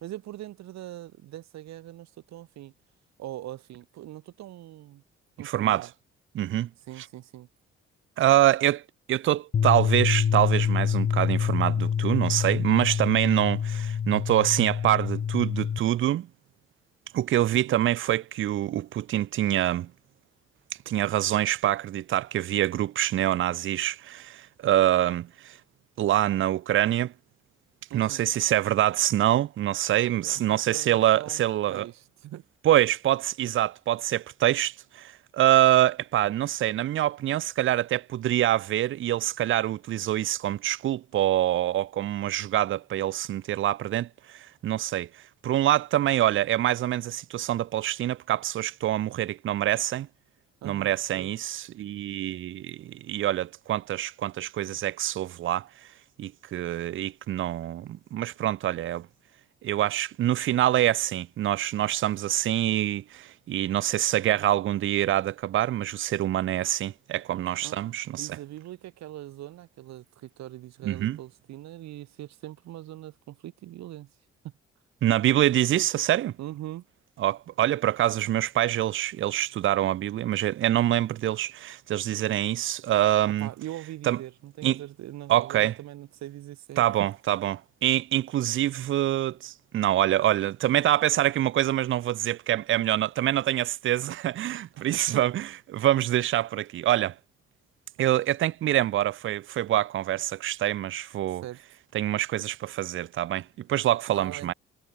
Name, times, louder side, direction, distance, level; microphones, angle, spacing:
voice 1, 0.0-2.7 3.2-5.0 5.4-5.9 6.9-7.5 8.6-8.7 17.5-17.8 27.9-28.3 30.2-30.4 30.7-31.4 31.7-32.5 50.6-51.3 67.6-67.8 68.1-74.1 74.4-74.5 76.4-76.9 83.4-86.9 94.7-95.2 101.3-101.6 104.1-104.5, right 14 dB, 70° right, 1.4 m, -41 dB
voice 2, 5.4-5.9 6.3-6.7 8.2-8.8 9.1-16.3 17.1-19.9 20.9-25.6 26.0-27.1 27.9-31.9 32.6-45.1 45.4-50.1 50.6-55.7 56.2-59.1 59.6-68.3 70.8-71.2 75.0-76.3 77.2-83.5 84.0-84.2 84.6-84.8 85.3-85.7 86.8-97.1 98.0-101.4 101.9-104.5, right 13 dB, 45° right, 0.4 m, -25 dB
sound 1, 9.5-15.8, left 7 dB, 45° left, 1.3 m, -26 dB
hypercardioid pair, 50°, 29 cm